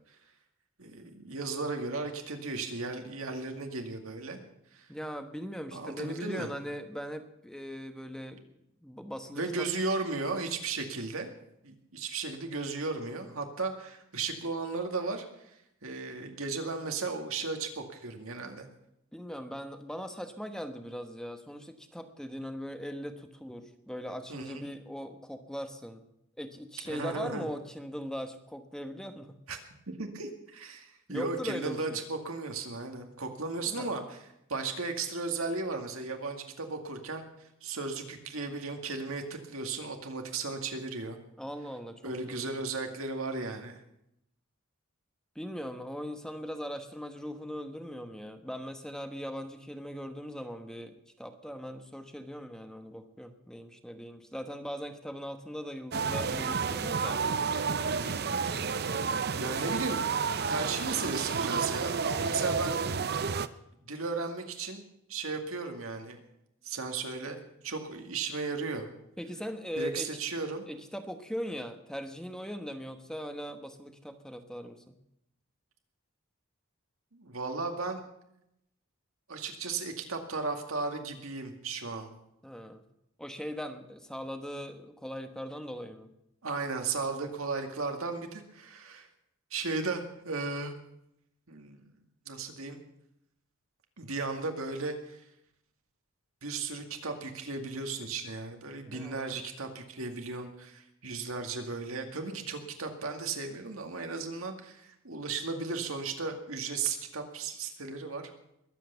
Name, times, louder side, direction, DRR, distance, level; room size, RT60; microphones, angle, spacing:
voice 1, 0.8-4.4 4.7-4.9 5.7-6.5 9.3-11.3 11.6-15.2 15.8-18.7 24.3-24.6 26.8-27.5 29.5-29.6 29.9-34.2 34.5-37.3 37.6-41.2 42.0-43.8 57.9-58.2 59.3-60.1 60.5-62.8 63.9-64.8 65.1-66.2 66.6-67.4 67.6-68.9 69.8-70.7 77.1-78.1 79.3-82.1 86.4-89.1 89.5-90.7 91.5-91.8 92.3-92.8 94.0-95.2 96.4-108.2, right 3 dB, 85° right, 4 dB, 2.2 m, -35 dB
voice 2, 4.9-8.4 8.8-9.7 19.1-26.0 26.4-29.4 31.1-32.0 33.6-34.0 41.4-42.4 45.3-57.2 58.3-58.6 69.2-70.1 70.7-75.0 82.4-82.8 83.2-86.1 98.9-99.4, equal, 5° left, 7 dB, 1.1 m, -40 dB
sound 1, 55.9-63.5, right 5 dB, 50° right, 0.6 m, -31 dB
21.5 x 8.5 x 6.9 m, 0.80 s
head